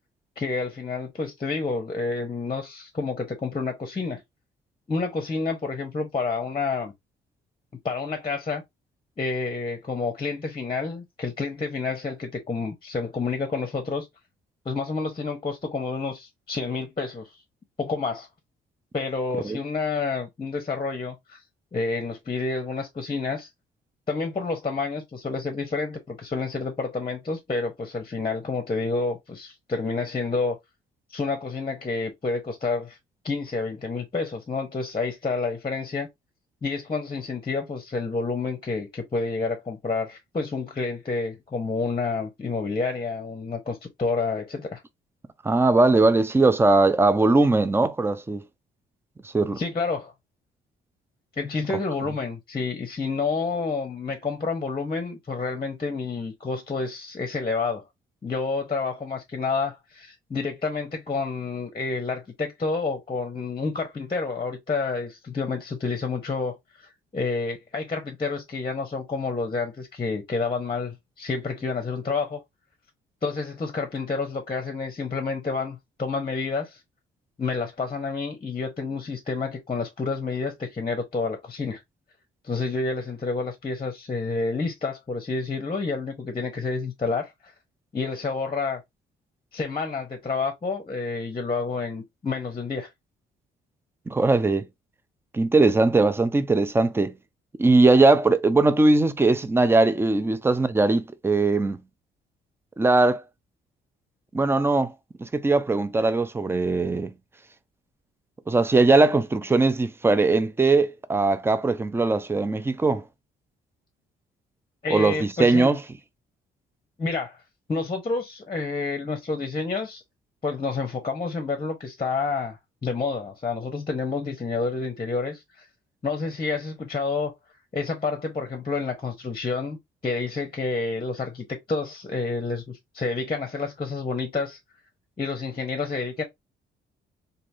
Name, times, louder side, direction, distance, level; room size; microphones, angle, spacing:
voice 1, 0.4-4.2 4.9-6.9 7.8-8.6 9.2-14.1 14.6-17.3 17.8-18.3 18.9-21.4 21.7-23.5 24.1-30.6 31.1-33.0 33.2-36.1 36.6-44.8 49.6-50.1 51.4-57.8 58.2-66.6 67.1-72.4 73.2-76.8 77.4-81.8 82.4-87.3 87.9-88.8 89.5-92.9 114.8-115.7 117.0-117.4 117.7-120.0 120.4-125.7 126.0-127.3 127.7-129.8 130.0-134.6 135.2-136.2, left 4 dB, 25° left, 0.8 m, -29 dB
voice 2, 45.4-48.4 49.3-49.6 94.1-94.7 95.3-97.1 97.6-101.8 102.8-103.2 104.3-104.9 105.2-107.1 108.5-113.0 114.9-115.8, right 3 dB, 10° right, 0.5 m, -20 dB
3.2 x 2.6 x 2.6 m
cardioid pair, 90°, 20 cm